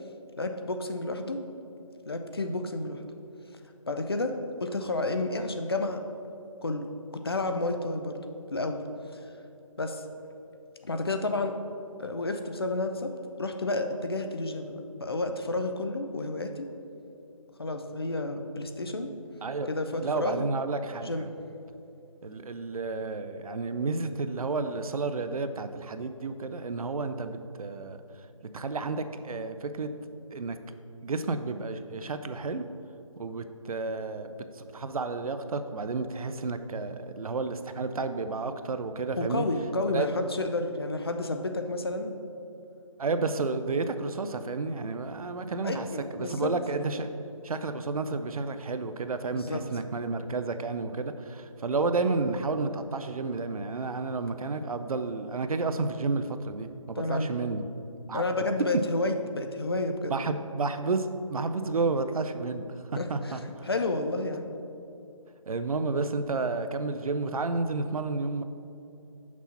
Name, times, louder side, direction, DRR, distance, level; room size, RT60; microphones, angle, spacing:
voice 1, 0.4-1.4 2.1-3.0 3.9-6.0 6.6-8.2 8.5-8.8 9.1-9.2 9.8-10.0 10.8-11.5 12.0-16.7 17.6-19.1 19.7-20.5 21.0-21.3 39.2-42.1 45.6-46.5 49.3-49.6 57.0-57.3 58.1-60.1 63.0-63.1 63.6-64.5, left 2 dB, 45° left, 6 dB, 0.4 m, -31 dB
voice 2, 20.0-21.3 22.2-28.3 28.5-29.9 30.3-30.6 31.0-32.6 33.2-39.5 39.9-40.1 43.0-47.1 47.4-57.7 58.1-58.5 60.1-63.7 65.5-68.4, right 3 dB, 80° right, 9 dB, 0.4 m, -31 dB
6.1 x 5.6 x 2.9 m, 2.7 s
figure-of-eight pair, 170°, 18 cm